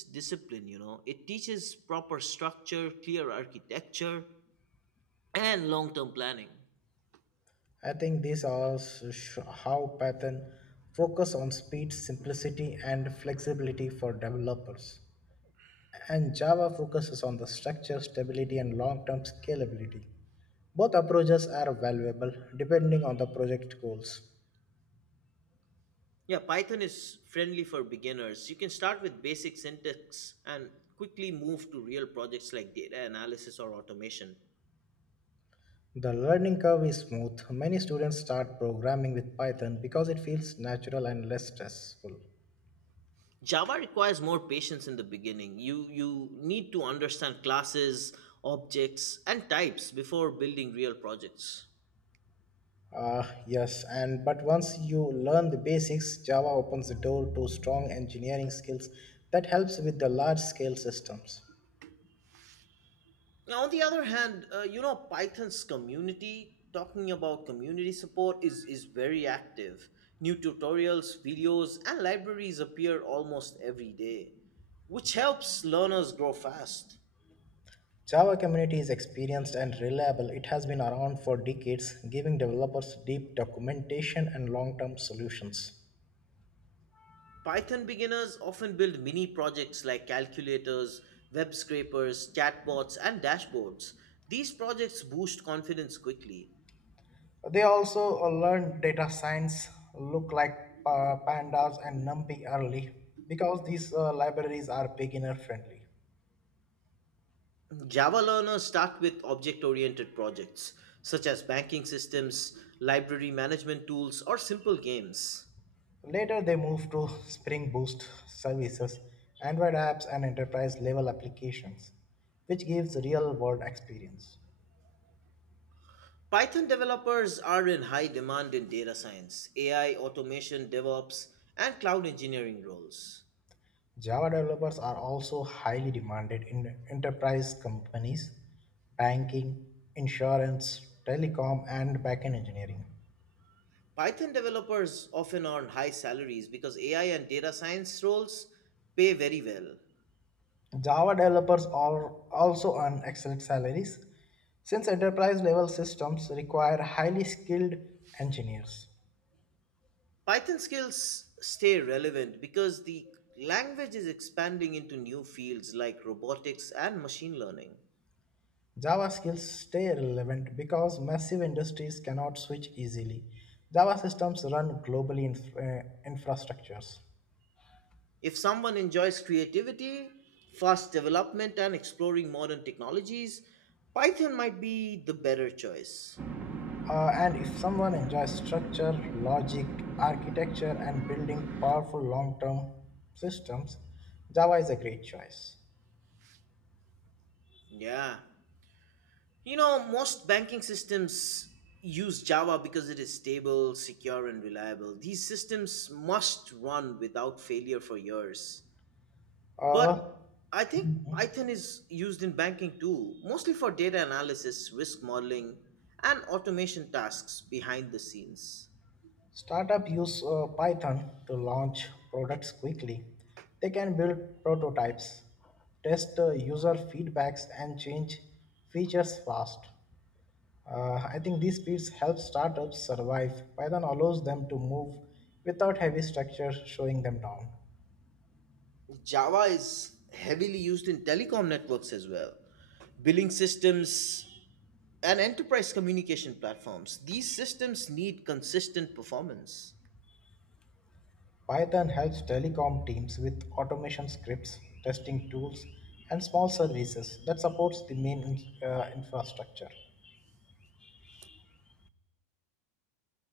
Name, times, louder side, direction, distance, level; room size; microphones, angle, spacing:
voice 1, 0.0-4.2 5.3-6.5 15.6-15.7 26.3-30.7 31.0-34.3 43.4-51.6 61.8-61.9 62.3-62.6 63.5-66.5 66.7-69.8 70.2-74.3 74.9-76.8 87.4-91.0 91.3-93.9 94.3-96.4 107.7-115.4 126.0-131.3 131.6-133.2 144.0-148.5 149.0-149.8 160.3-163.0 163.4-167.8 178.2-180.1 180.5-183.4 183.9-186.2 197.7-198.2 199.5-201.5 201.8-208.6 209.7-209.9 210.5-215.6 216.0-218.7 223.4-223.5 238.9-242.3 242.8-244.4 245.0-249.7, right 11 dB, 80° right, 0.9 m, -32 dB
voice 2, 7.8-10.4 10.9-15.0 15.9-20.0 20.7-24.2 35.9-42.2 52.9-61.4 78.1-85.7 87.3-87.4 97.4-100.5 100.8-102.9 103.3-105.6 116.0-119.0 119.4-121.9 122.5-124.3 134.0-138.3 139.0-139.5 140.0-140.8 141.1-142.8 150.7-154.0 154.7-157.8 158.1-158.8 168.8-173.2 173.7-177.0 186.9-189.7 190.0-192.7 193.2-193.7 194.3-195.5 209.6-210.0 210.8-211.2 219.5-223.0 223.6-225.2 225.8-228.2 228.7-229.6 230.7-234.9 235.4-237.5 251.5-255.6 256.1-260.1 260.8-261.4, left 4 dB, 10° left, 1.1 m, -31 dB
sound 1, 186.2-191.8, right 5 dB, 20° right, 1.5 m, -38 dB
21.0 x 17.0 x 9.3 m
supercardioid pair, 165°, 9 cm